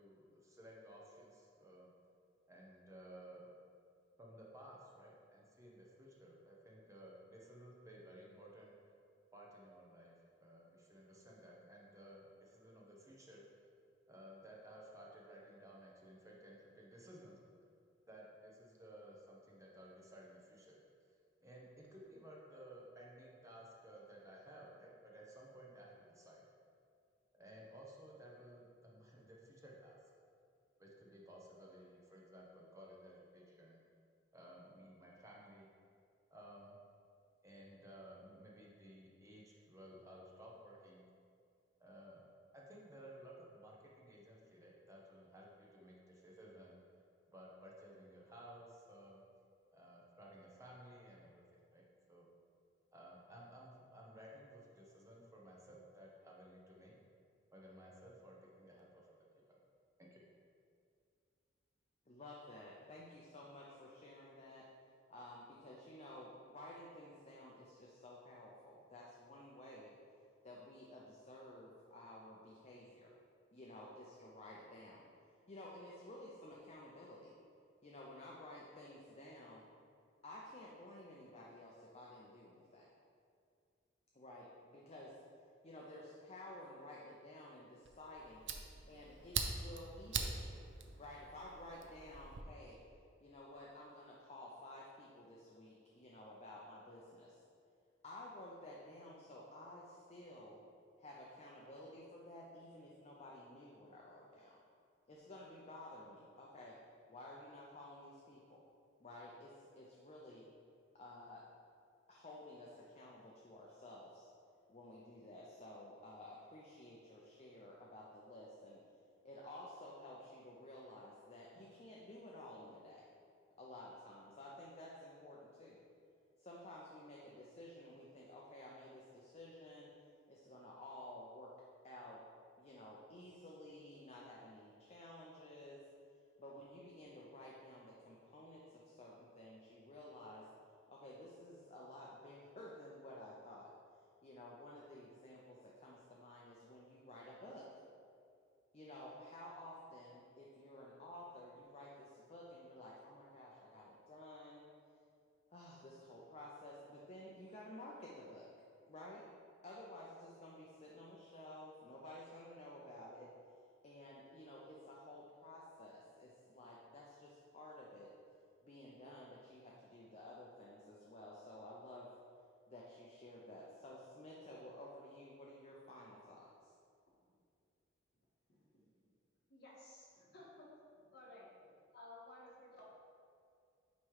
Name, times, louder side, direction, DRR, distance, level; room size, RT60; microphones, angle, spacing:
voice 1, 0.0-1.9 2.5-3.6 4.2-8.7 9.3-13.4 14.1-17.4 18.1-20.8 21.4-26.4 27.3-30.0 30.8-33.8 34.3-35.7 36.3-36.8 37.4-41.1 41.8-42.2 42.5-46.8 47.3-49.2 49.7-52.3 52.9-56.9 57.5-59.1 59.5-59.6 60.0-60.2, right 1 dB, 15° right, -3 dB, 0.9 m, -57 dB
voice 2, 62.1-64.7 65.1-69.9 70.4-73.1 73.5-75.0 75.5-77.4 77.8-79.7 80.2-82.9 84.1-85.1 85.6-88.4 88.9-90.6 90.9-92.8 93.2-97.4 98.0-100.6 101.0-104.6 105.1-106.8 107.1-108.6 109.0-110.5 110.9-111.5 112.1-114.3 114.7-118.8 119.2-123.1 123.6-125.8 126.4-129.9 130.3-131.5 131.8-132.2 132.6-135.8 136.4-140.5 140.9-143.7 144.2-147.7 148.7-154.7 155.5-158.5 158.9-159.3 159.6-163.3 163.8-168.1 168.6-172.1 172.7-176.7, left 1 dB, 35° left, -3 dB, 0.7 m, -54 dB
Fire, 87.8-92.4, right 5 dB, 75° right, 0.6 m, -43 dB
voice 3, 179.5-180.7 181.1-181.5 181.9-182.9, left 2 dB, 60° left, -5 dB, 1.7 m, -56 dB
9.1 x 3.2 x 4.8 m, 2.3 s
head